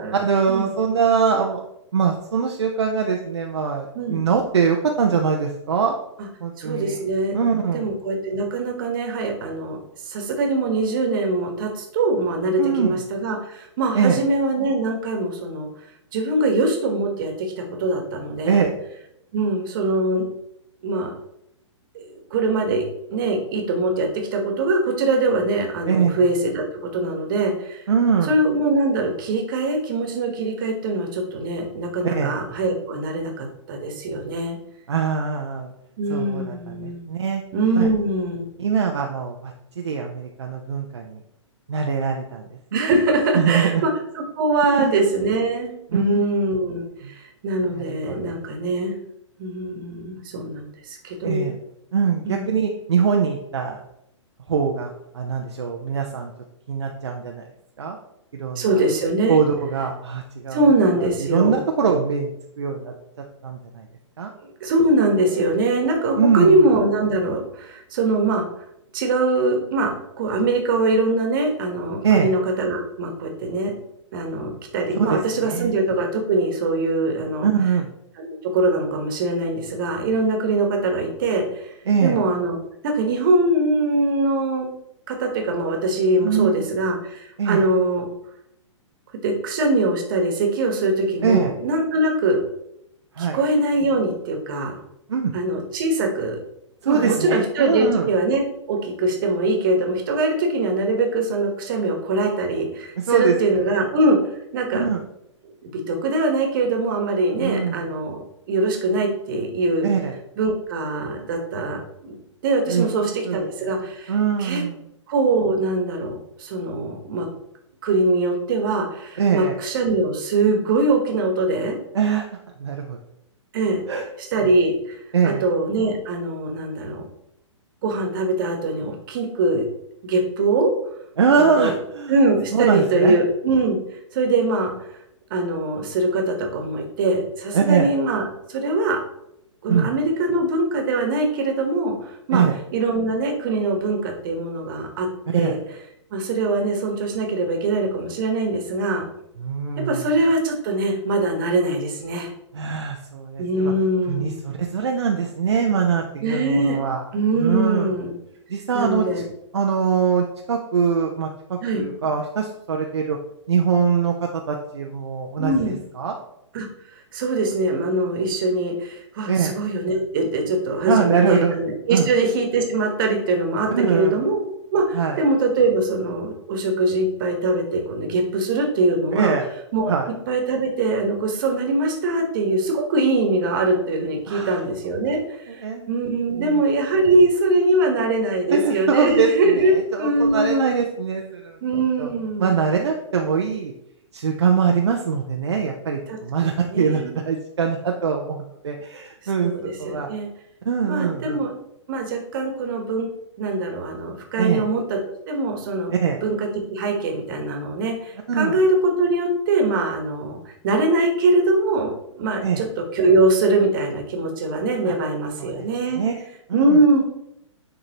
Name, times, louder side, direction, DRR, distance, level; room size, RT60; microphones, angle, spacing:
voice 1, 0.0-1.6 1.9-6.0 6.4-7.0 7.3-7.9 12.6-12.9 13.9-14.2 18.5-18.8 25.9-26.2 27.9-28.3 32.1-32.3 34.9-35.7 36.1-37.4 37.8-37.9 38.6-41.2 41.7-42.9 43.3-43.8 44.7-44.9 45.9-46.2 47.7-48.3 51.2-51.6 51.9-53.8 54.5-54.9 55.1-56.3 56.7-57.4 57.8-58.0 58.3-58.8 59.3-60.6 61.0-62.3 62.6-62.9 63.4-63.8 64.2-64.3 66.2-66.6 72.0-72.3 74.9-75.7 77.4-77.9 81.9-82.2 86.2-86.7 87.4-87.6 91.2-91.5 93.2-93.4 95.1-95.3 96.8-98.1 103.0-103.3 104.8-105.0 107.4-107.8 109.8-110.1 112.7-112.9 113.2-113.5 114.1-114.8 119.2-119.5 121.9-122.3 122.6-123.0 123.9-124.1 124.4-124.5 125.1-125.5 131.2-132.2 132.5-133.2 137.5-137.9 139.7-139.9 142.3-142.5 145.3-145.5 149.4-150.0 152.5-153.7 154.1-157.0 157.4-157.9 158.5-159.1 159.5-163.2 163.5-166.1 169.3-169.5 170.8-171.6 171.9-172.1 173.7-174.2 174.9-175.2 179.1-179.4 179.9-180.1 184.3-184.5 185.6-185.9 186.4-186.5 188.5-191.6 192.0-192.1 192.4-193.7 194.1-199.5 199.8-200.1 200.7-201.4 204.4-204.6 205.9-206.2 208.3-208.6 212.4-212.6 214.8-214.9 215.4-215.7 215.9-216.8, right 6 dB, 60° right, 1 dB, 0.7 m, -22 dB
voice 2, 6.6-7.4 7.7-9.8 10.1-15.7 16.1-18.7 19.3-20.3 20.8-21.1 21.9-27.8 28.2-34.6 36.0-37.0 37.5-38.5 42.7-49.0 49.4-51.5 52.2-52.5 58.5-59.4 60.5-61.6 64.4-68.4 68.9-69.9 70.2-73.7 74.1-77.5 78.2-81.7 82.0-82.5 82.8-84.7 85.1-88.1 89.2-92.4 93.2-94.7 95.3-96.4 96.8-104.2 104.5-104.9 105.6-109.9 110.4-112.2 112.4-114.6 115.1-117.3 117.8-121.8 123.5-123.8 124.3-125.0 125.2-127.0 127.8-129.7 130.1-130.7 131.6-131.7 132.1-133.8 134.1-134.7 135.3-138.2 138.5-139.0 139.6-142.4 142.7-145.1 145.3-145.6 146.1-149.1 149.9-152.3 153.4-154.4 156.2-156.8 157.1-158.1 158.7-159.2 161.6-161.9 165.4-165.8 166.5-166.7 167.1-174.4 174.7-179.3 179.7-179.9 180.3-185.2 185.9-190.9 191.6-192.6 196.1-197.1 199.4-200.3 200.8-201.5 201.9-203.1 203.4-205.0 205.3-205.9 206.2-210.4 210.6-216.0 216.5-217.0, right 2 dB, 40° right, 2 dB, 1.5 m, -22 dB
10.0 x 3.8 x 3.1 m, 0.79 s
figure-of-eight pair, 115°, 16 cm